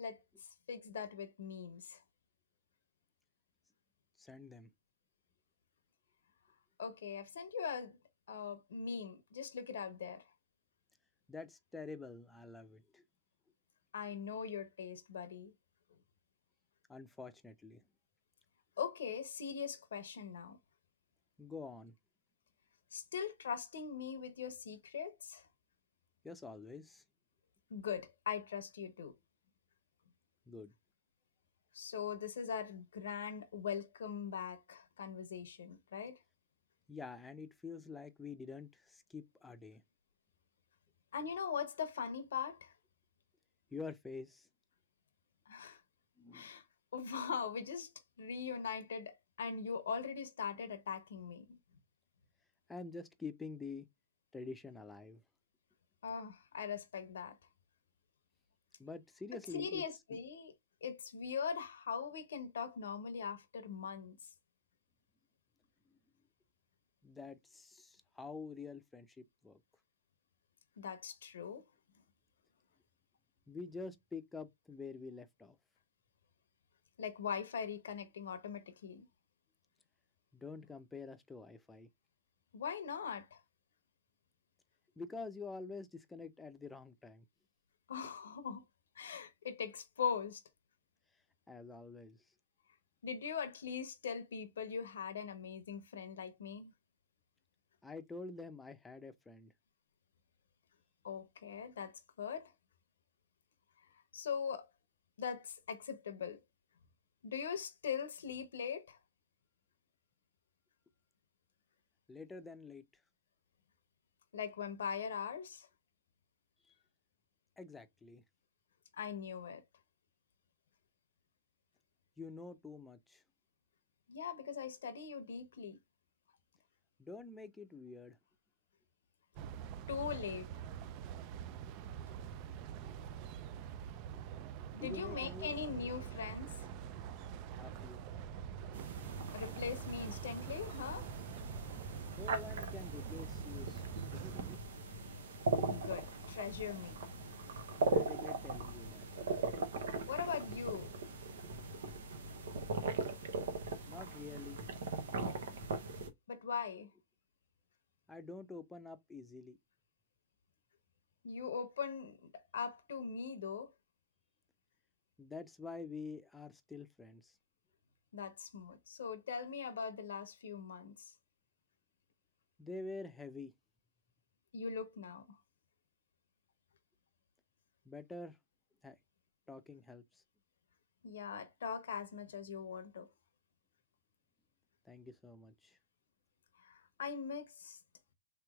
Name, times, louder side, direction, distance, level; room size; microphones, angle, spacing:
voice 1, 0.0-2.0 6.8-8.0 8.3-10.2 13.9-15.5 18.8-20.6 22.9-25.5 27.7-29.1 31.7-36.2 41.1-42.7 45.5-45.8 46.3-46.6 46.9-47.9 48.2-51.6 56.0-57.4 59.5-60.5 60.8-64.2 70.8-71.6 77.0-79.1 82.5-83.4 87.9-88.6 89.0-90.4 93.0-96.7 101.0-102.5 104.1-104.7 105.2-106.4 107.2-109.0 114.3-115.7 119.0-119.6 124.1-125.8 129.9-130.5 134.7-136.7 139.3-141.1 145.7-147.0 150.1-150.9 156.3-156.9 161.2-163.7 168.1-171.1 174.5-175.4 181.0-183.1 186.6-187.8, left 6 dB, 90° left, 0.7 m, -41 dB
voice 2, 4.2-4.7 11.3-13.0 16.9-17.8 21.4-21.9 26.2-27.0 30.5-30.7 36.9-39.8 43.7-44.5 46.2-46.5 52.7-53.9 54.3-55.2 58.8-59.8 60.1-60.2 67.0-69.6 73.5-75.6 80.3-81.9 85.0-87.2 91.5-92.2 97.8-99.5 112.1-112.9 117.6-118.2 122.2-123.2 127.0-128.2 132.8-133.0 134.1-134.3 134.8-135.5 137.5-138.0 142.1-143.8 144.1-144.6 147.9-149.1 153.9-154.6 158.1-159.6 165.2-167.4 172.6-173.5 177.8-178.4 178.8-179.0 179.5-180.2 184.8-185.8, left 4 dB, 10° left, 0.5 m, -48 dB
Boat Passing By (No Processing), 129.4-144.6, right 9 dB, 50° right, 0.3 m, -45 dB
Stomach gurgling, 138.7-156.1, right 3 dB, 90° right, 0.8 m, -39 dB
3.3 x 3.0 x 2.3 m
hypercardioid pair, 130°, 0 cm